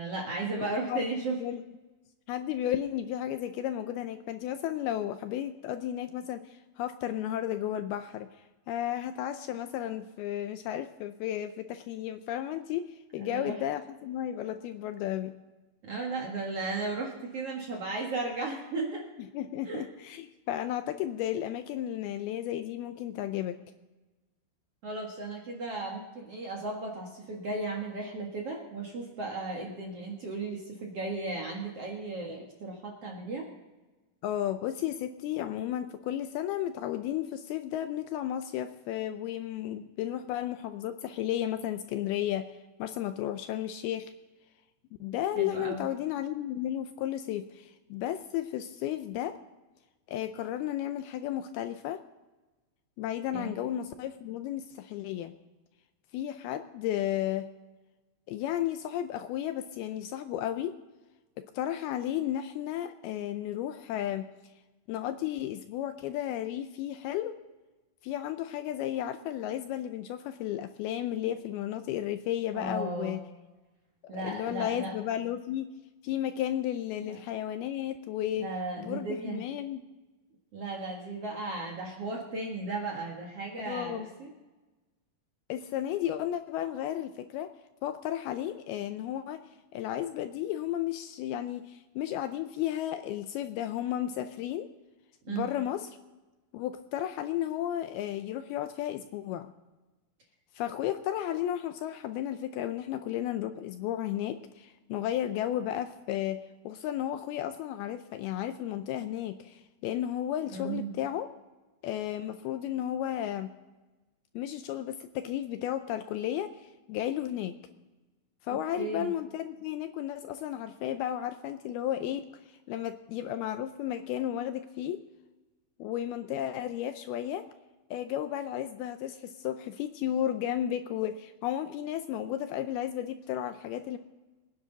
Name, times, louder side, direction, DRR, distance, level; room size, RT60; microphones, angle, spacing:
voice 1, 0.0-1.4 13.2-13.6 15.8-19.0 19.7-19.8 24.8-33.5 45.4-45.8 53.3-53.5 72.5-73.2 74.1-74.9 77.0-77.2 78.4-79.4 80.5-84.3 95.2-95.4 110.5-110.9 118.8-119.1, right 3 dB, 50° right, -1 dB, 2.0 m, -35 dB
voice 2, 0.6-1.6 2.3-8.3 8.7-15.4 19.2-23.6 34.2-44.1 45.0-49.4 50.1-52.0 53.0-55.3 56.1-57.5 58.3-60.8 61.5-64.2 64.9-67.3 68.0-73.2 74.1-75.7 76.0-78.5 78.8-79.8 83.7-84.1 85.5-87.5 87.8-89.4 89.7-94.7 95.3-95.9 96.5-99.5 100.5-111.3 111.8-113.5 114.3-117.6 118.4-122.2 122.5-125.0 125.8-127.4 127.9-134.0, left 11 dB, 80° left, 9 dB, 2.3 m, -33 dB
24.5 x 10.0 x 4.0 m, 1.2 s
omnidirectional pair, 4.9 m